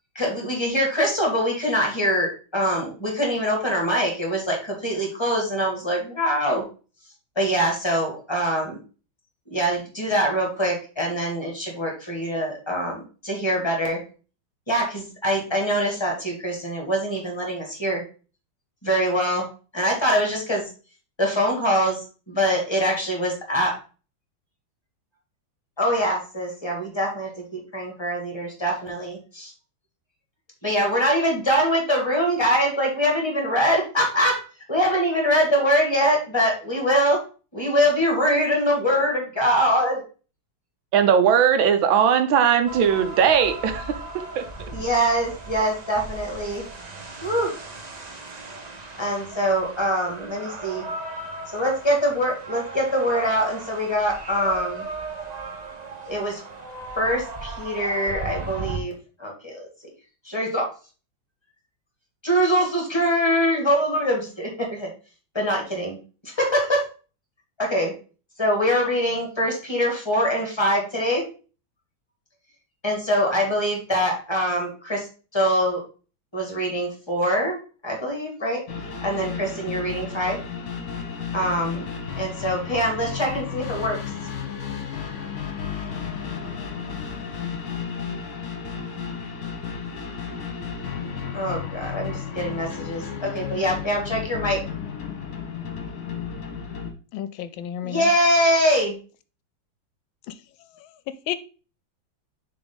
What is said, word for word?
c- we could hear Crystal, but we could not hear. Um, we couldn't even open our mic. It was like completely closed, and I was like, no. But yeah, so um, yeah, do that real quick, and then it should work for you to um to hear better. Yeah, because I I noticed that too, Kristen. It wasn't even letting us hear very well, and I thought it was just because the phone calls, but it actually was the app. Oh yeah, sis. Yeah, we definitely have to keep praying for our leaders, definitely. But yeah, we're not even done with the room, guys. Like we haven't even read. We haven't even read the word yet, but we will. We will be reading the word of God. And the word is on time today. Yes, yes, definitely. Woo. And so, um, let me see. So let's get the word. Let's get the word out. And so we got. Um, it was First Peter, I believe. Okay, let's see. Jesus. Jesus is king. Hallelujah. I'm just kidding. Okay, but not kidding. Okay, so we are reading First Peter four and five today. And so I believe that um, Crystal was reading four, I believe, right? And then Kristen, you're reading five. Um, and so Pam, let's check and see if it works. Oh God, I'm just getting messages. Okay, but yeah, Pam, check your mic. Okay, can you hear me? Yay!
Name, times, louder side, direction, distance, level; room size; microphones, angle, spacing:
voice 1, 0.2-6.6 7.4-8.8 9.5-14.0 14.7-18.0 18.8-19.5 19.7-20.7 21.2-22.0 22.3-23.7 25.8-29.5 30.6-34.4 34.7-37.2 37.5-40.0 44.7-46.6 47.2-47.5 49.0-50.8 51.5-54.8 56.1-56.4 57.0-58.9 59.2-59.7 60.3-60.7 62.2-64.9 65.3-66.0 66.2-66.9 67.6-67.9 68.4-71.2 72.8-75.0 75.3-75.8 76.3-77.6 77.8-78.6 79.0-80.4 81.3-81.9 82.2-84.0 91.3-94.6 97.8-99.0, equal, 15° left, 1.9 m, -23 dB
voice 2, 40.9-43.8 44.4-44.5, right 8 dB, 80° right, 1.6 m, -18 dB
sound 1, 42.7-58.8, right 3 dB, 45° right, 0.5 m, -36 dB
sound 2, 78.7-96.9, left 6 dB, 55° left, 1.5 m, -33 dB
voice 3, 97.1-98.1 101.1-101.3, left 11 dB, 80° left, 1.3 m, -31 dB
6.8 x 3.8 x 3.9 m
omnidirectional pair, 2.1 m